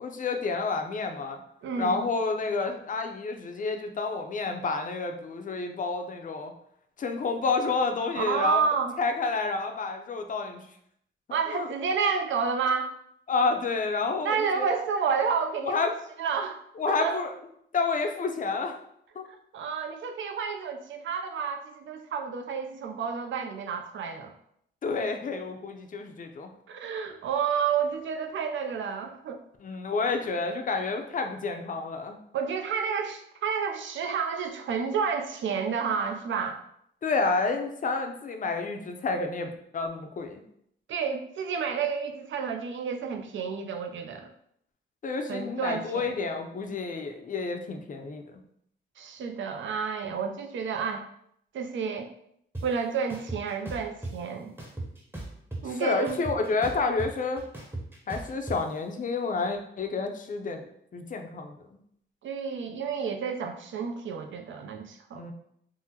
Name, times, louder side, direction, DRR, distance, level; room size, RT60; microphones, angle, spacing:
voice 1, 0.0-1.4 1.8-6.5 7.0-8.6 9.0-10.7 11.5-11.7 13.3-14.8 15.6-16.0 16.8-17.3 17.7-18.8 19.2-19.3 24.8-26.5 29.6-32.2 37.0-40.4 45.0-48.2 55.6-57.4 58.1-60.6 60.9-61.8 65.1-65.3, left 4 dB, 40° left, 5 dB, 0.5 m, -29 dB
voice 2, 1.6-2.0 8.1-9.0 11.3-12.9 14.2-15.9 16.2-16.6 16.9-17.2 19.3-24.3 26.7-29.4 32.3-36.6 40.9-44.3 45.3-46.1 49.0-51.0 51.5-52.1 52.6-54.5 55.6-56.2 62.2-65.2, right 6 dB, 70° right, 5 dB, 0.5 m, -30 dB
sound 1, 52.5-52.6 53.1-54.1 54.6-55.7 56.1-58.6, right 2 dB, 10° right, 0.7 m, -36 dB
3.7 x 2.0 x 2.8 m, 0.71 s
cardioid pair, 90°, 20 cm